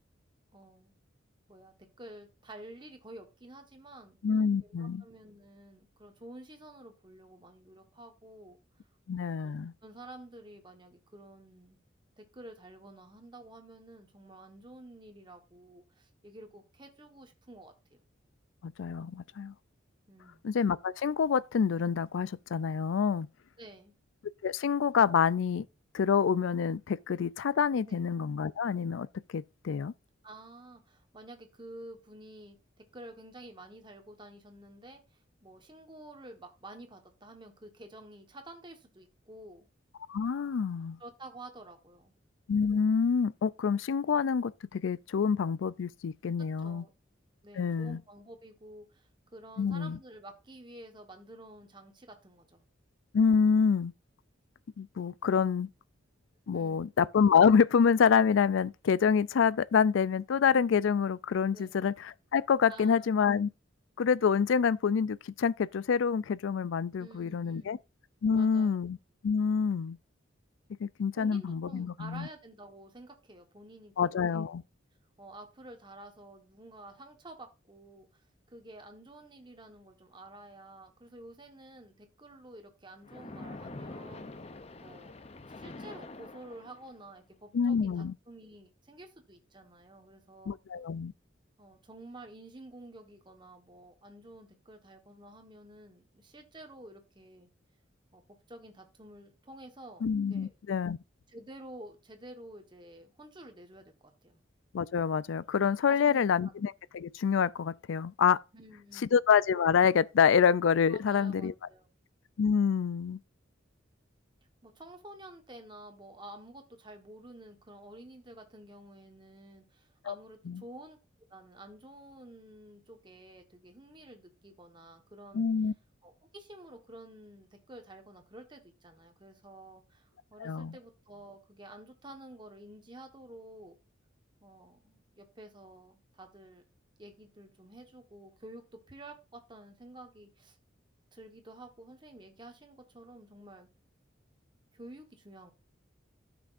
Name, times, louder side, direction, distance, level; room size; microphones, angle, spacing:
voice 1, 0.5-0.9 1.5-4.2 4.6-8.6 9.4-9.5 9.8-11.8 12.2-18.0 20.1-20.4 23.6-24.0 27.8-28.0 30.2-39.7 41.0-42.1 46.4-46.9 47.4-52.6 56.5-56.9 61.5-61.8 62.7-63.2 67.0-67.8 68.3-68.8 71.1-74.6 75.2-84.3 84.8-90.6 91.6-97.5 98.1-98.2 98.5-100.5 101.3-103.9 104.2-104.4 105.8-106.5 108.5-109.2 110.9-111.9 114.6-121.0 121.3-125.5 126.0-133.8 134.4-136.6 137.0-140.6 141.1-143.7 144.7-145.5, right 1 dB, 25° right, 1.3 m, -50 dB
voice 2, 4.2-5.0 9.1-9.7 18.6-19.5 20.4-23.3 24.4-25.6 25.9-29.1 29.3-29.9 40.1-41.0 42.5-46.8 47.6-48.0 49.6-50.0 53.1-53.9 54.8-55.7 56.5-63.5 64.0-67.8 68.2-69.0 69.2-70.0 70.8-72.3 74.0-74.6 87.5-88.1 90.5-91.1 100.0-101.0 104.7-108.4 109.1-111.5 112.4-113.2 120.1-120.2 120.5-120.6 125.3-125.7 130.4-130.7, left 6 dB, 75° left, 0.4 m, -27 dB
Splash splatter, 83.0-87.1, left 2 dB, 30° left, 0.6 m, -45 dB
13.0 x 6.0 x 2.6 m
head